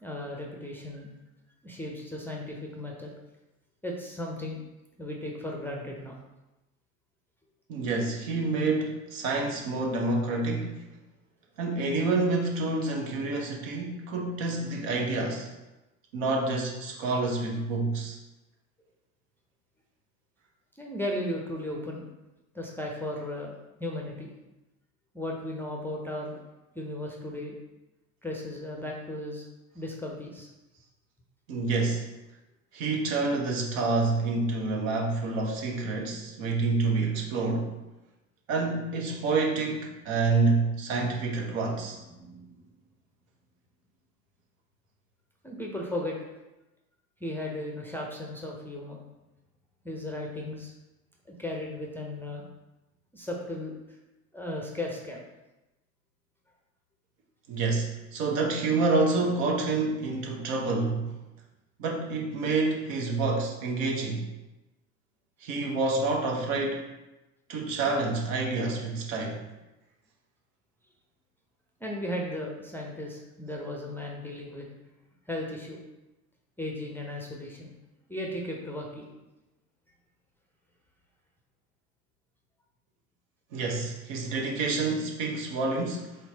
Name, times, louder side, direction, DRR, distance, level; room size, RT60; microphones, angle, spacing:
voice 1, 0.0-1.1 1.6-3.1 3.8-4.6 5.0-6.1 20.8-22.1 22.5-23.5 23.8-24.3 25.1-26.4 26.7-27.6 28.2-29.5 29.7-30.5 42.1-42.5 45.4-46.2 47.2-49.0 49.8-50.7 51.3-52.5 53.1-53.7 54.3-55.2 71.8-74.7 75.3-75.8 76.6-77.7 78.1-79.1, left 1 dB, 5° left, -1 dB, 0.6 m, -36 dB
voice 2, 7.7-10.8 11.6-15.5 16.1-18.2 31.5-32.0 32.7-37.7 38.5-42.0 57.5-61.1 61.8-64.3 65.4-66.9 67.5-69.4 83.5-86.1, right 3 dB, 65° right, 0 dB, 1.1 m, -28 dB
4.4 x 3.6 x 2.8 m, 0.99 s
hypercardioid pair, 75°, 43 cm